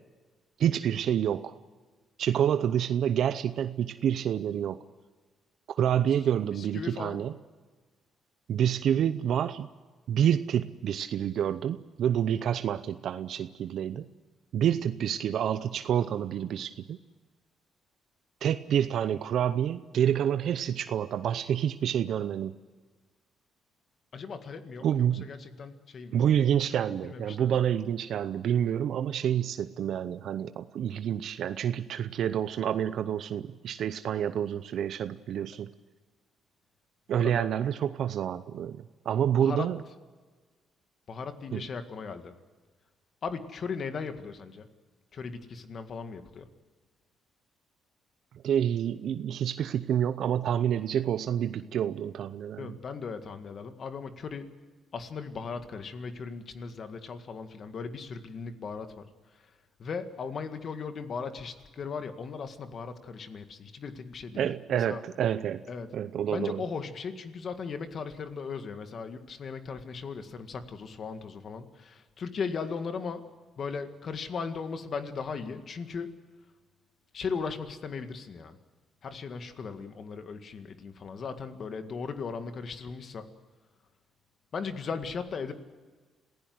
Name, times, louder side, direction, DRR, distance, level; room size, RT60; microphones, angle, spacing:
voice 1, 0.6-1.6 2.2-4.8 5.7-7.3 8.5-9.7 10.1-14.0 14.5-17.0 18.4-22.5 24.8-25.3 26.1-35.7 37.1-39.8 41.5-41.6 48.4-52.7 64.4-65.6 65.9-66.6, right 9 dB, 70° right, 12 dB, 0.6 m, -28 dB
voice 2, 6.5-7.2 24.1-26.2 27.0-27.7 37.1-37.5 39.4-39.7 41.1-42.3 43.2-44.7 45.1-46.5 52.6-54.5 54.9-65.0 65.7-65.9 66.3-73.2 73.6-76.1 77.1-78.6 79.0-83.3 84.5-85.5, left 5 dB, 50° left, 8 dB, 1.9 m, -37 dB
27.0 x 16.0 x 7.9 m, 1.4 s
cardioid pair, 90°, 0 cm